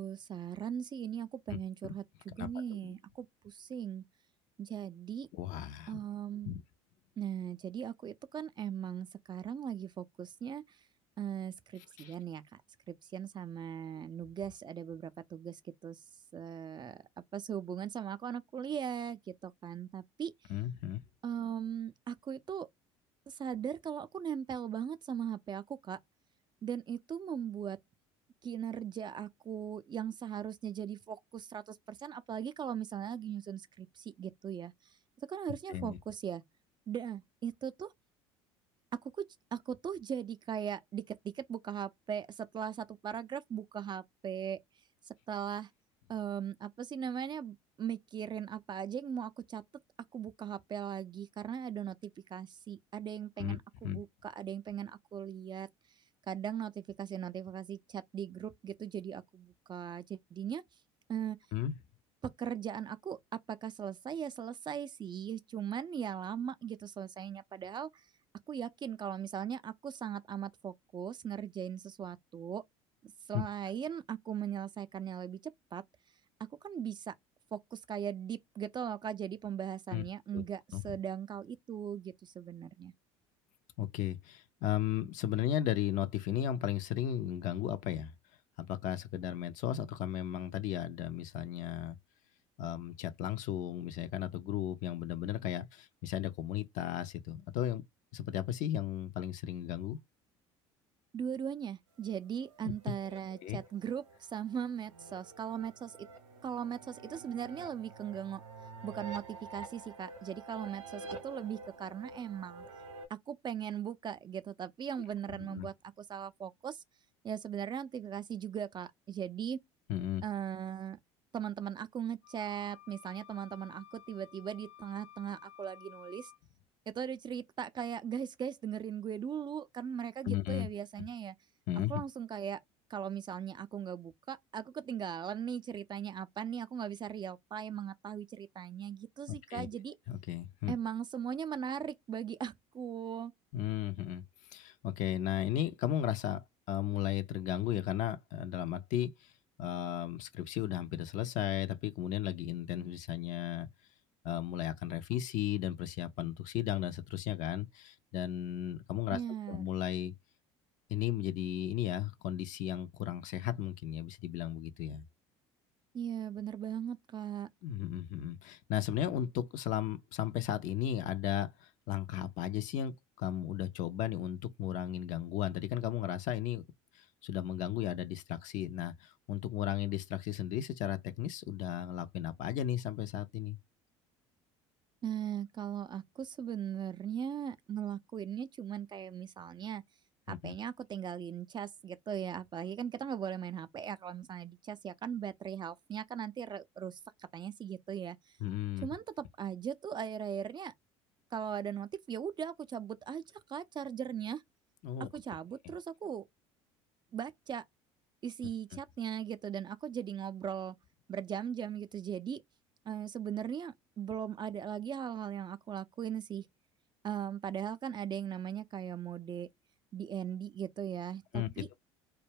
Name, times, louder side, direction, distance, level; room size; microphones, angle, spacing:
voice 1, 0.0-4.0 4.6-5.3 5.9-6.6 7.2-10.6 11.2-12.6 12.9-16.0 16.3-17.0 17.3-20.3 21.2-22.7 23.3-26.0 26.6-27.8 28.4-34.7 35.3-36.4 36.9-37.9 39.2-44.6 45.1-45.7 46.1-49.6 50.1-55.7 56.3-60.6 61.1-61.4 62.2-63.2 63.5-67.9 68.5-72.6 73.0-75.4 75.7-75.8 76.6-77.1 77.5-82.9 101.1-106.1 106.4-108.4 108.8-112.7 113.1-116.8 117.2-119.6 120.2-121.0 121.3-126.3 126.9-131.4 131.9-132.6 132.9-139.9 140.7-143.3 159.1-159.7 165.9-167.5 185.0-189.8 190.3-198.2 198.8-200.7 201.3-203.2 203.5-204.4 205.0-206.2 207.1-207.6 208.2-210.8 211.1-212.4 212.9-216.5 217.0-219.5 219.9-221.7, right 9 dB, 30° right, 0.4 m, -39 dB
voice 2, 2.4-3.0 5.3-6.0 6.5-6.6 12.0-12.1 20.5-21.0 35.7-36.0 53.4-53.6 53.8-54.0 61.5-61.8 73.3-73.4 79.9-80.0 80.3-80.4 80.7-81.0 83.8-88.1 88.6-92.0 92.6-97.8 98.1-100.0 102.6-102.7 103.4-103.6 115.3-115.7 119.9-120.2 130.3-130.7 131.7-131.9 139.5-139.7 140.1-140.7 143.5-146.4 146.7-149.3 149.6-153.7 154.2-159.2 159.5-160.1 160.9-165.0 167.6-176.6 176.9-183.6 190.3-190.5 198.4-198.9 204.8-205.1 221.3-221.8, left 11 dB, 60° left, 0.4 m, -35 dB
sound 1, 102.0-113.1, right 4 dB, 85° right, 0.5 m, -49 dB
sound 2, 122.2-126.4, left 12 dB, 75° left, 1.0 m, -55 dB
2.2 x 2.1 x 3.3 m
hypercardioid pair, 70°, 15 cm